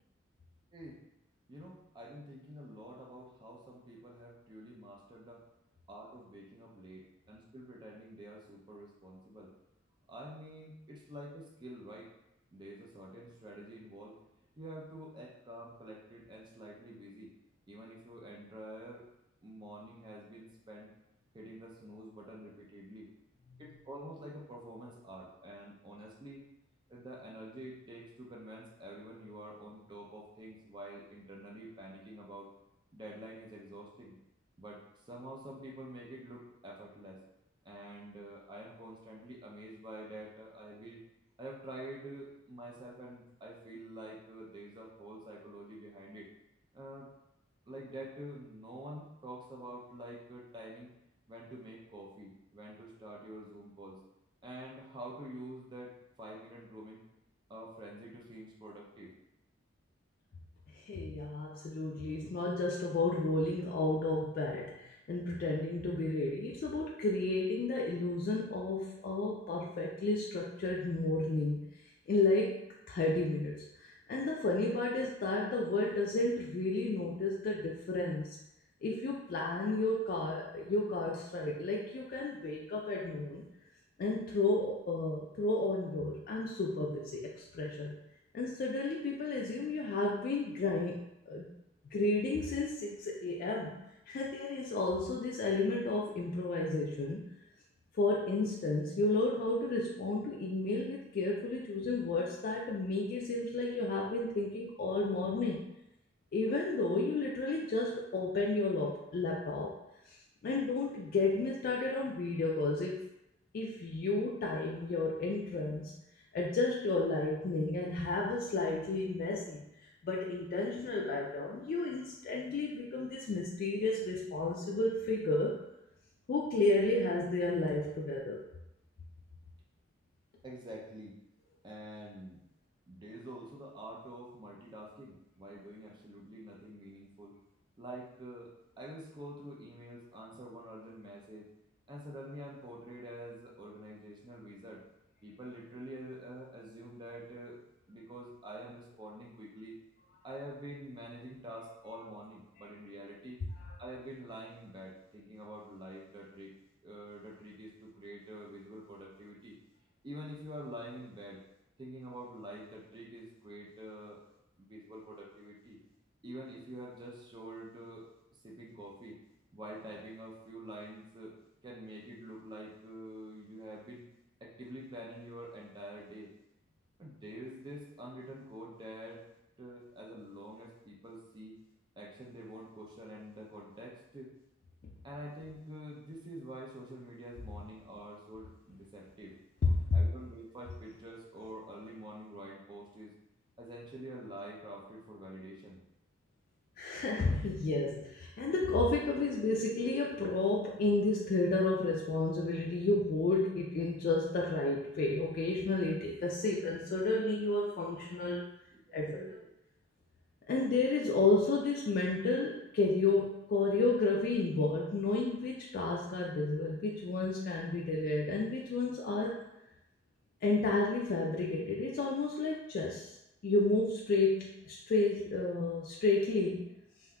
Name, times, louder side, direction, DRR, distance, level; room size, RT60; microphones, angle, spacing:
voice 1, 1.5-5.4 5.9-9.5 10.1-12.1 12.5-14.2 14.6-17.3 17.7-19.0 19.4-20.9 21.3-23.1 23.6-26.4 26.9-32.5 32.9-34.2 34.6-37.2 37.6-41.0 41.4-46.3 46.7-47.1 47.7-50.9 51.3-54.0 54.4-57.0 57.5-59.1 130.4-131.2 131.6-132.4 132.9-137.4 137.8-138.5 138.8-141.5 141.9-144.8 145.2-147.6 147.9-149.8 150.2-153.4 153.8-156.5 156.8-159.6 160.0-161.4 161.8-164.2 164.6-165.8 166.2-168.0 168.3-169.2 169.5-171.4 171.6-174.0 174.4-176.3 177.0-179.2 179.6-181.6 182.0-184.3 185.0-189.4 189.9-193.1 193.6-195.8 208.9-209.5, right 1 dB, 25° right, -2 dB, 0.4 m, -47 dB
voice 2, 60.9-71.6 72.1-72.6 72.9-78.4 78.8-83.5 84.0-87.9 88.3-91.5 91.9-93.8 94.1-97.2 97.9-105.6 106.3-109.7 110.1-110.2 110.4-113.0 113.5-115.9 116.3-119.6 120.0-125.6 126.3-128.4 189.6-189.7 196.8-208.5 208.9-209.3 210.5-219.4 220.4-223.1 223.4-226.7, left 3 dB, 50° left, -2 dB, 0.3 m, -32 dB
3.5 x 2.6 x 2.2 m, 0.86 s
head